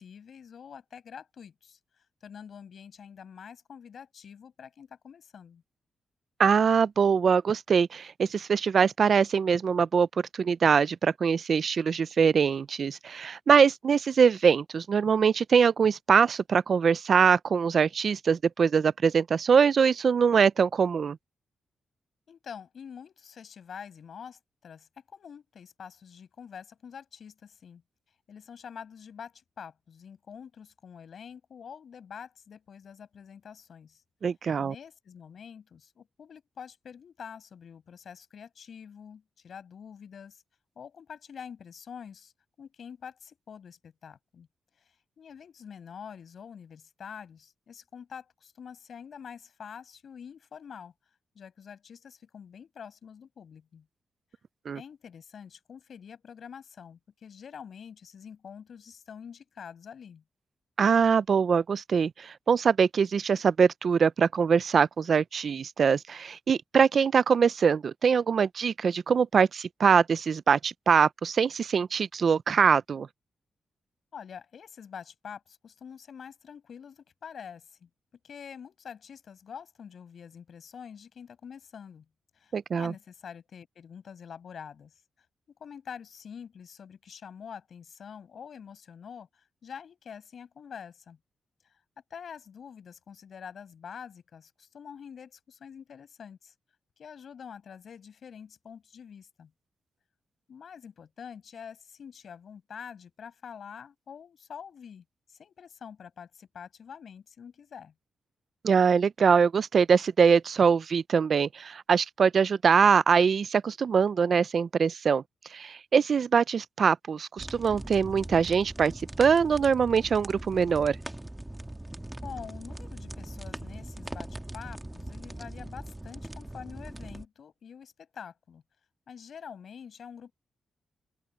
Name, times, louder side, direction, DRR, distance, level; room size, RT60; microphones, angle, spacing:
voice 1, 0.0-1.8 2.2-5.6 22.3-27.8 28.3-34.0 34.6-40.4 40.8-42.3 42.6-44.5 44.7-50.9 51.3-53.9 54.7-60.2 74.1-77.9 78.2-82.1 82.3-84.9 85.6-91.2 91.6-91.7 92.1-96.5 97.0-99.5 100.5-107.9 122.2-128.6 129.1-130.3, left 7 dB, 60° left, 6.0 m, -46 dB
voice 2, 6.4-10.1 10.3-21.2 34.2-34.7 54.7-54.8 60.8-73.1 82.5-82.9 108.6-115.2 115.5-118.9 119.2-121.0, right 6 dB, 50° right, 0.4 m, -23 dB
sound 1, 117.4-127.3, right 1 dB, 10° right, 1.5 m, -41 dB
open air
wide cardioid pair, 145°, 0 cm